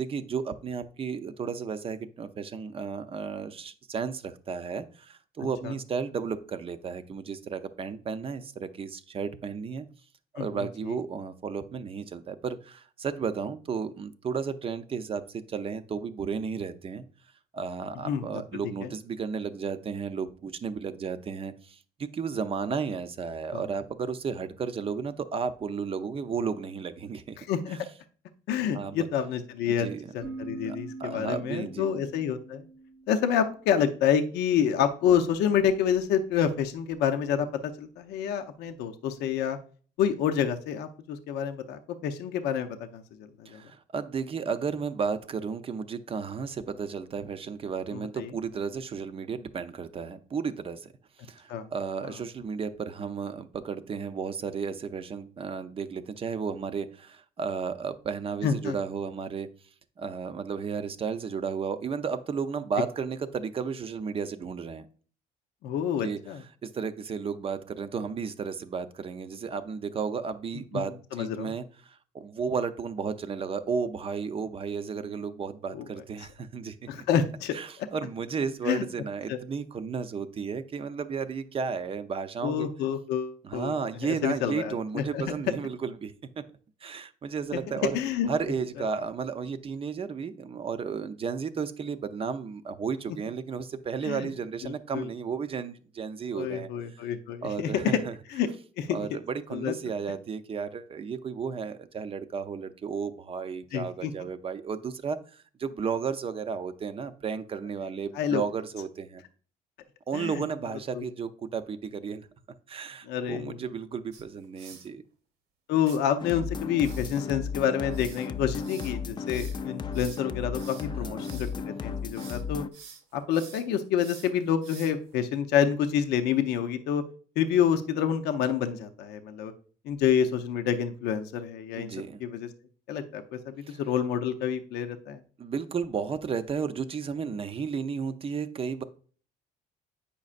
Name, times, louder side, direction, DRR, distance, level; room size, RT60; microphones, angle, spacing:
voice 1, 0.0-9.9 10.3-17.0 17.5-27.4 27.7-27.8 28.7-29.1 29.7-30.1 30.5-31.9 43.5-50.9 51.3-59.5 60.0-64.9 66.0-66.2 66.6-76.9 77.5-82.7 83.4-86.4 86.8-88.0 88.3-97.0 97.4-98.1 98.9-109.2 110.1-112.3 112.7-115.0 121.0-121.3 131.7-132.2 133.7-133.8 135.4-138.8, right 6 dB, 35° right, 11 dB, 0.5 m, -33 dB
voice 2, 10.4-11.0 18.1-18.4 18.8-18.9 23.5-23.6 27.4-27.8 28.5-29.9 30.1-32.6 33.1-39.6 40.0-43.6 47.9-48.3 51.5-51.7 52.0-52.1 58.4-58.8 65.6-66.4 70.7-70.8 71.1-71.5 75.7-75.9 76.9-77.6 78.6-78.9 79.3-79.4 82.4-83.8 84.0-85.2 87.5-87.6 87.9-88.3 94.0-94.3 94.6-95.1 96.3-98.0 98.3-98.5 98.8-99.2 99.5-99.7 103.7-104.1 108.1-108.4 110.1-110.4 110.9-111.0 113.1-113.6 115.7-121.5 121.8-122.7 123.1-127.0 127.4-129.5 129.9-131.9 132.2-132.5 132.9-135.2, left 8 dB, 80° left, 6 dB, 0.6 m, -28 dB
sound 1, 30.2-33.8, right 3 dB, 5° right, 0.9 m, -43 dB
sound 2, 114.1-114.9 115.9-116.0 116.8-121.6 121.9-122.4 122.7-125.1, right 7 dB, 85° right, 1.1 m, -49 dB
sound 3, 116.2-122.7, left 6 dB, 25° left, 0.3 m, -35 dB
8.5 x 5.2 x 2.5 m, 0.43 s
cardioid pair, 110°, 17 cm